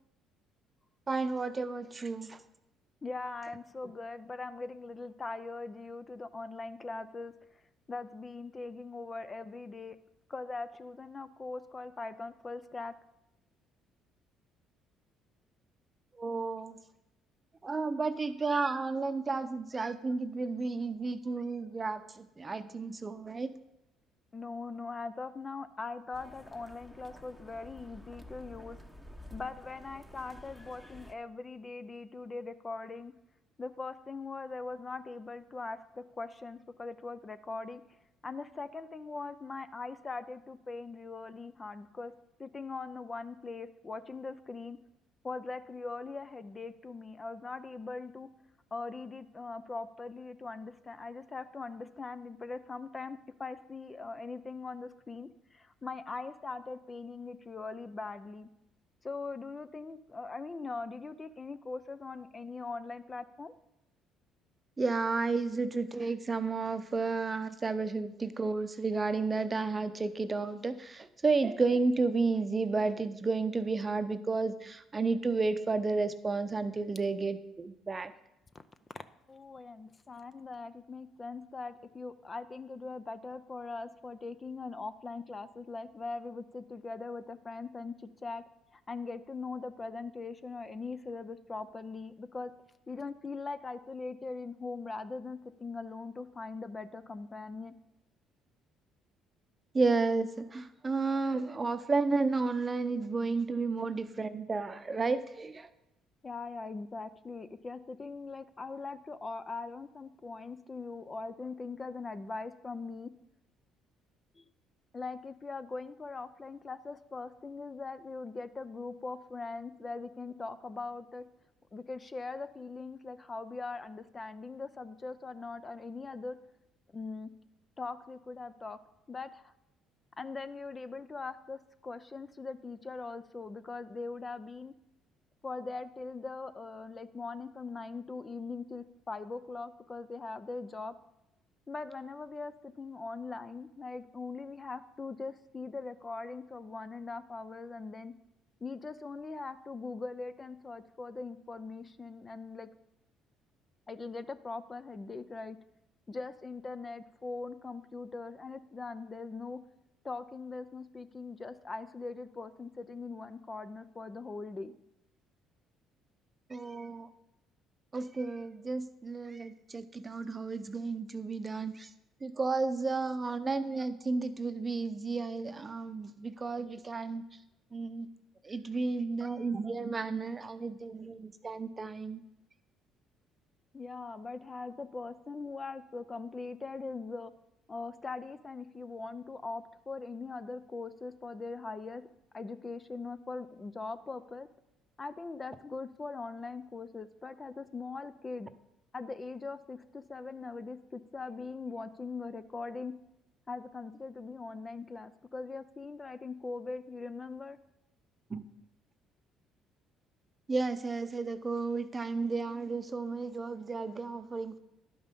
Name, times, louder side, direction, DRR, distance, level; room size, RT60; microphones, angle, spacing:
voice 1, 1.1-2.4 16.1-16.8 17.6-23.5 64.8-78.1 99.7-105.7 166.5-167.1 167.9-171.9 172.2-177.2 177.7-178.1 178.4-182.2 208.3-208.4 210.5-214.6, right 4 dB, 30° right, 11 dB, 0.7 m, -32 dB
voice 2, 3.0-7.3 7.9-10.0 10.3-12.9 24.3-28.8 29.3-33.1 33.6-37.8 38.2-42.1 42.4-44.8 45.2-48.3 48.7-58.5 59.0-63.5 78.5-78.6 79.3-88.4 88.7-92.5 92.9-97.7 106.2-113.1 114.4-114.5 114.9-121.2 121.7-126.4 126.9-127.3 127.8-128.8 129.1-129.5 130.2-134.7 135.4-140.9 141.7-148.1 148.6-152.7 153.9-155.6 156.1-159.6 160.0-164.7 183.7-187.3 187.7-192.0 192.3-194.5 195.0-198.5 198.9-202.9 203.5-207.6, left 3 dB, 30° left, 12 dB, 0.5 m, -41 dB
sound 1, 26.1-31.1, left 1 dB, ahead, 0.9 m, -51 dB
11.0 x 5.5 x 5.3 m, 0.91 s
supercardioid pair, 65°, 0 cm